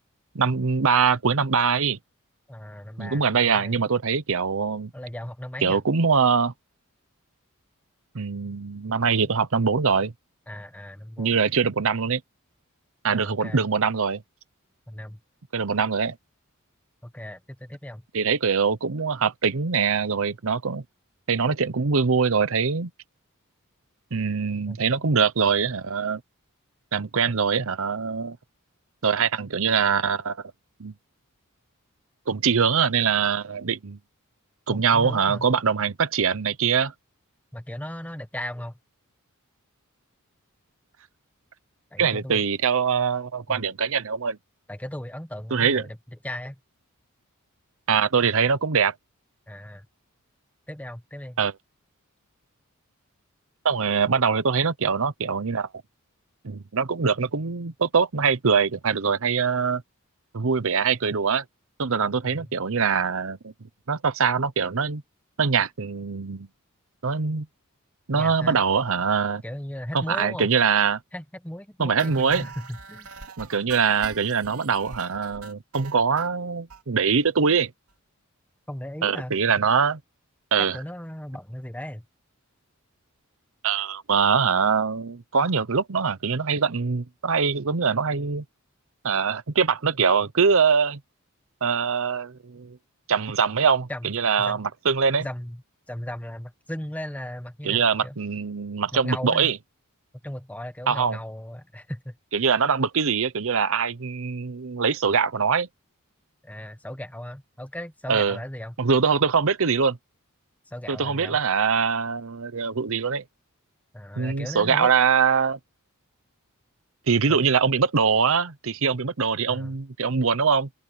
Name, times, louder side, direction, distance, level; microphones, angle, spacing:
voice 1, 0.3-2.0 3.0-4.9 5.6-6.5 8.1-10.1 11.2-12.2 13.0-14.2 15.5-16.2 18.1-20.8 21.3-22.9 24.1-26.2 26.9-28.4 29.0-30.4 30.8-30.9 32.3-34.0 34.7-36.9 42.0-44.4 45.5-45.9 47.9-48.9 51.4-51.5 53.6-55.7 56.4-59.8 60.3-61.4 61.8-63.5 63.9-65.0 65.4-66.5 67.0-67.5 68.1-69.4 69.9-71.0 71.8-72.5 73.4-77.7 79.0-80.0 80.5-80.8 83.6-88.4 89.0-91.0 91.6-92.8 93.1-95.3 97.6-99.6 100.9-101.2 102.3-105.7 108.1-108.4 108.8-110.0 110.9-113.2 114.2-115.6 117.1-120.7, right 6 dB, 65° right, 0.8 m, -23 dB
voice 2, 2.5-3.8 4.9-5.8 8.9-9.0 10.5-11.4 13.1-13.7 14.9-15.2 17.0-18.0 24.7-24.8 27.2-27.3 34.7-35.4 37.5-38.8 41.9-42.4 43.5-43.6 44.7-45.9 46.2-46.6 49.5-49.9 50.7-51.4 62.2-62.4 68.1-68.6 69.4-70.5 71.1-73.1 78.7-79.3 80.7-82.0 93.9-94.1 94.4-94.6 95.2-95.6 95.9-98.1 99.0-99.5 100.2-102.2 102.5-102.6 106.4-108.7 110.7-111.4 113.9-114.9 117.2-117.4 119.5-119.7, left 1 dB, 5° left, 1.4 m, -36 dB
sound 1, 72.0-76.3 76.7-76.8 77.1-77.2 77.5-77.6 77.9-78.0, right 5 dB, 80° right, 2.6 m, -42 dB
head